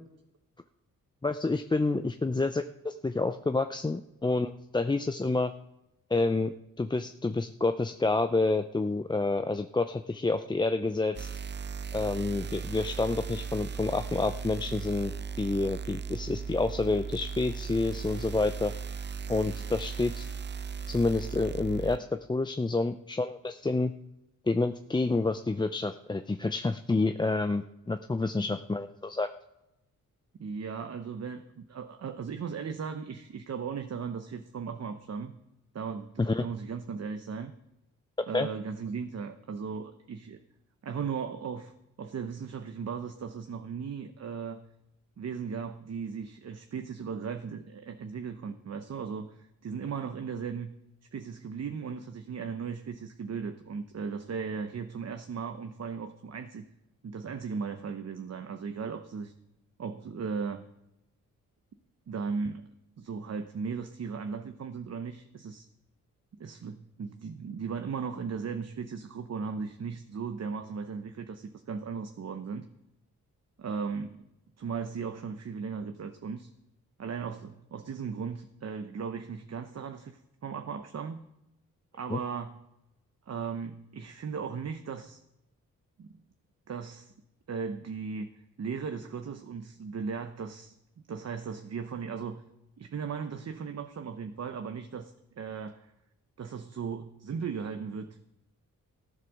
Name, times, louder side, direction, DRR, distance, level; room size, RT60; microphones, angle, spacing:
voice 1, 1.2-5.5 6.1-11.3 11.9-18.7 19.3-20.3 20.9-23.9 24.5-29.3 36.2-36.5 38.3-38.5 82.1-82.2, left 3 dB, 15° left, 8 dB, 0.5 m, -29 dB
sound 1, 11.1-22.0, right 6 dB, 35° right, 0.5 m, -37 dB
voice 2, 30.4-35.4 35.7-37.5 38.3-40.4 40.8-41.7 42.0-44.6 45.2-50.7 51.1-56.6 57.0-59.3 59.8-60.6 62.1-62.6 63.0-65.7 66.4-72.6 73.6-74.2 74.6-76.5 77.0-81.2 81.9-82.6 83.3-85.2 86.0-86.1 86.7-87.1 87.5-88.3 88.6-90.7 91.1-92.4 92.8-95.9 96.4-98.2, right 6 dB, 50° right, 7 dB, 0.9 m, -37 dB
14.5 x 7.6 x 6.3 m, 0.90 s
cardioid pair, 70°, 33 cm